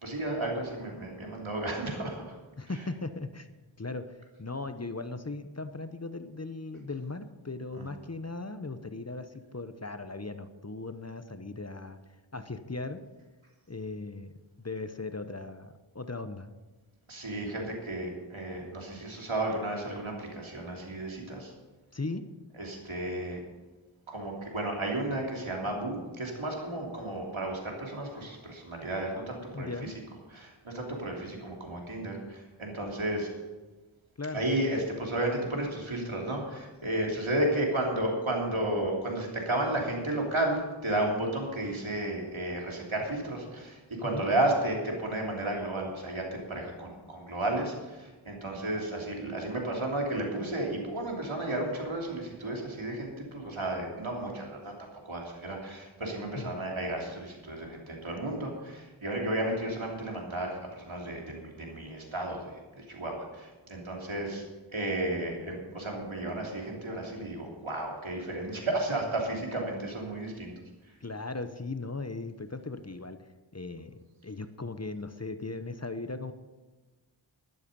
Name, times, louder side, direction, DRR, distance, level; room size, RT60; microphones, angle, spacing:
voice 1, 0.0-2.3 7.7-7.8 17.1-21.5 22.6-23.4 24.1-29.9 30.3-33.3 34.3-54.7 55.0-64.4 64.7-70.5, right 1 dB, 80° right, -1 dB, 3.1 m, -33 dB
voice 2, 2.6-3.5 3.8-12.0 12.3-13.0 13.7-16.5 21.9-22.2 29.5-29.9 34.2-34.5 44.0-44.3 56.4-56.6 71.0-76.3, left 3 dB, 35° left, 10 dB, 0.9 m, -38 dB
12.5 x 11.5 x 5.4 m, 1.2 s
wide cardioid pair, 40°, 47 cm